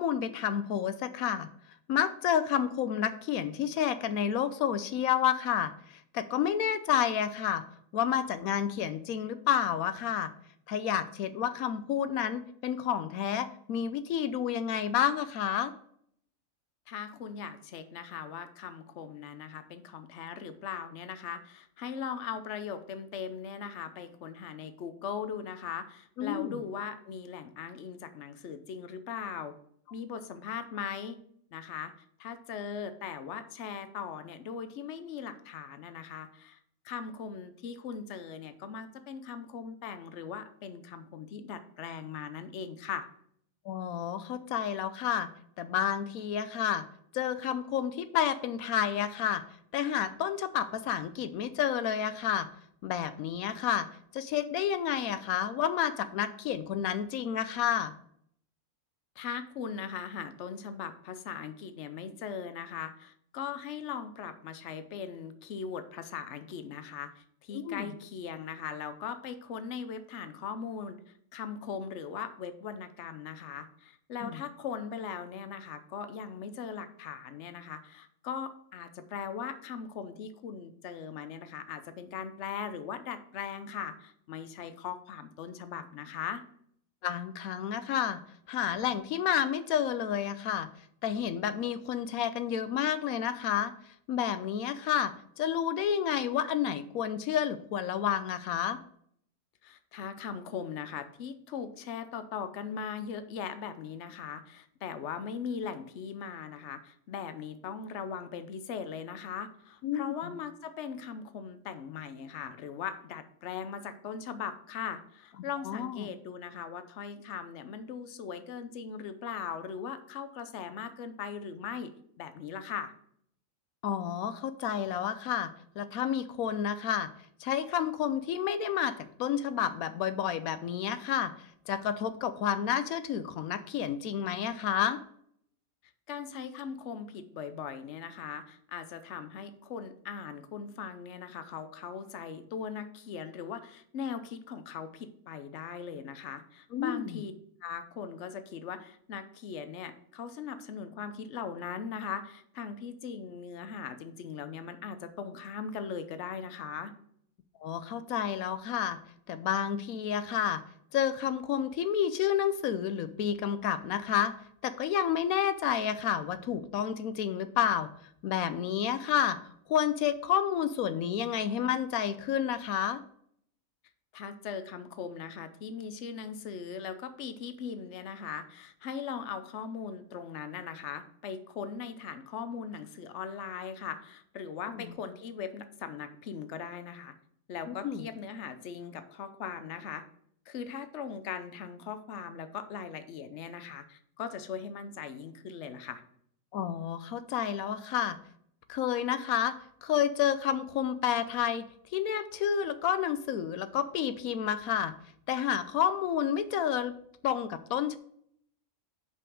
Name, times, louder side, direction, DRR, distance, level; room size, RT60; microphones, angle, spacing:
voice 1, 0.0-1.5 1.9-7.6 7.9-10.3 10.7-15.7 26.2-26.6 43.7-45.3 45.6-46.8 47.1-49.4 49.7-52.5 52.8-53.9 54.1-57.9 67.5-67.9 74.2-74.3 87.0-88.2 88.5-90.7 91.0-93.7 94.1-98.8 109.8-110.4 115.6-116.1 123.8-125.5 125.8-127.1 127.4-135.0 146.7-147.2 157.6-159.0 159.3-160.6 160.9-164.3 164.6-167.9 168.2-169.4 169.7-173.0 184.7-184.9 187.7-188.0 196.5-198.2 198.7-201.7 201.9-204.9 205.3-208.0, left 9 dB, 90° left, 12 dB, 1.1 m, -30 dB
voice 2, 16.9-29.5 29.9-31.2 31.5-31.9 32.2-36.6 36.8-43.1 59.2-86.4 99.6-122.9 136.1-147.3 147.6-156.9 174.1-187.1 187.5-190.0 190.5-196.0, left 7 dB, 60° left, 10 dB, 0.9 m, -39 dB
5.5 x 5.4 x 6.2 m, 0.65 s
omnidirectional pair, 1.4 m